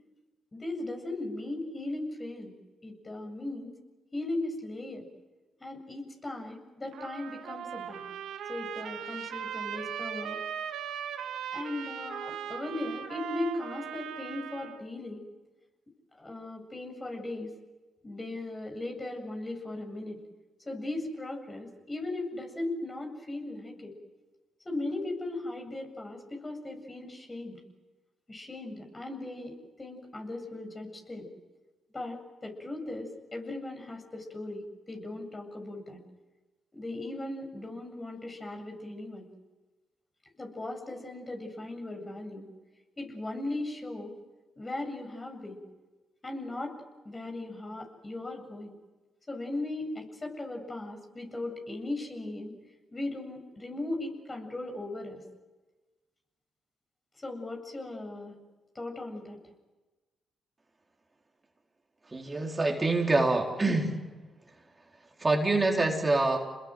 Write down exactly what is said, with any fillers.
This doesn't mean healing failed. It uh, means healing is layered, and each time that time becomes a brick. So it uh, comes with a less power, and uh, earlier it may cause that pain for daily, uh, pain for days, day, later only for a minute. So this progress, even if doesn't not feel like it. So many people hide their past because they feel shamed, ashamed, and they think others will judge them. But the truth is, everyone has the story. They don't talk about that. They even don't want to share with anyone. The past doesn't define your value. It only show where you have been and not where you are, you are going. So when we accept our past without any shame, we remo- remove it control over us. So what's your uh, thought on that? Yes, I think uh, forgiveness has uh,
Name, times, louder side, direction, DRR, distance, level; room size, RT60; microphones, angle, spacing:
voice 1, 0.5-2.5 2.8-3.7 4.1-5.0 5.6-8.0 8.5-10.4 11.5-15.2 16.2-17.5 18.0-20.2 20.6-23.9 24.6-27.6 28.3-31.3 31.9-34.6 34.9-36.0 36.7-39.3 40.4-42.5 43.0-44.1 44.6-45.6 46.2-46.8 47.0-48.7 49.3-52.6 52.9-55.2 57.2-58.4 58.7-59.4, left 2 dB, 30° left, 3 dB, 8.0 m, -37 dB
Trumpet, 6.9-14.8, right 8 dB, 75° right, 2.2 m, -38 dB
voice 2, 62.1-63.9 65.2-66.4, right 2 dB, 30° right, 1 dB, 4.2 m, -25 dB
30.0 x 21.0 x 7.8 m, 1.2 s
hypercardioid pair, 45°, 0 cm